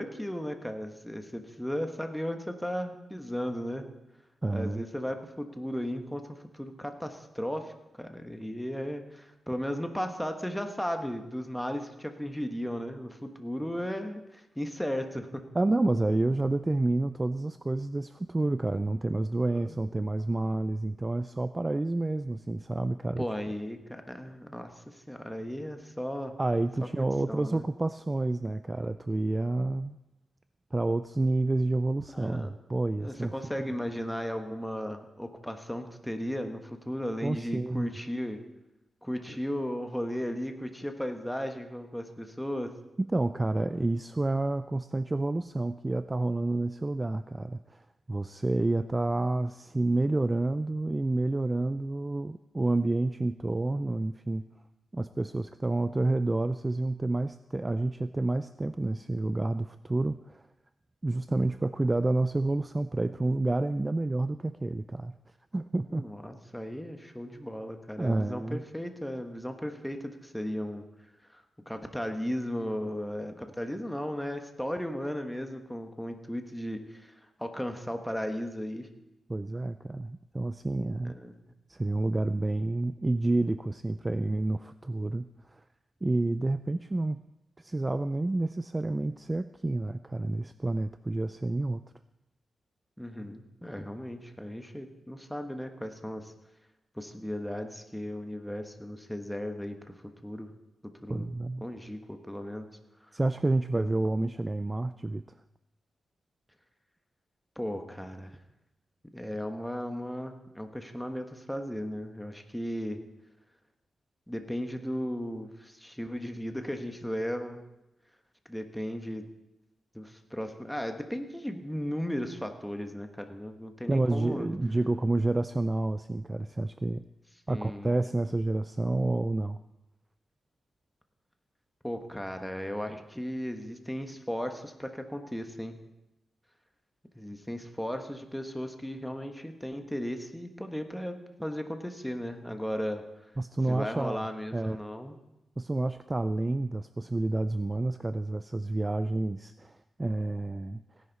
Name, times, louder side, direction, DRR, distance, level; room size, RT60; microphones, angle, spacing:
voice 1, 0.0-3.9 4.5-15.4 19.6-19.8 23.2-26.4 27.3-27.6 32.1-32.5 33.0-38.4 39.0-42.8 65.9-70.8 71.3-77.1 77.4-78.9 81.0-81.4 93.0-96.3 96.9-99.9 100.2-100.5 100.8-101.3 101.6-102.7 103.7-104.0 107.6-108.4 109.1-113.0 114.3-117.6 118.5-119.2 119.9-124.5 127.5-127.9 131.8-135.8 137.1-143.0 143.7-145.2, equal, 5° left, 5 dB, 1.3 m, -36 dB
voice 2, 4.4-4.8 15.5-23.3 26.4-30.0 30.7-33.3 37.2-37.9 43.0-54.5 54.9-60.4 61.0-65.1 65.5-66.0 68.0-68.6 79.3-81.2 81.7-85.6 86.0-87.2 87.6-91.8 101.1-101.6 103.1-105.2 123.9-127.0 127.5-129.6 143.4-144.3 144.5-144.8 145.6-150.8, right 2 dB, 20° right, 12 dB, 0.3 m, -29 dB
17.0 x 10.5 x 4.1 m, 0.94 s
cardioid pair, 95°, 0 cm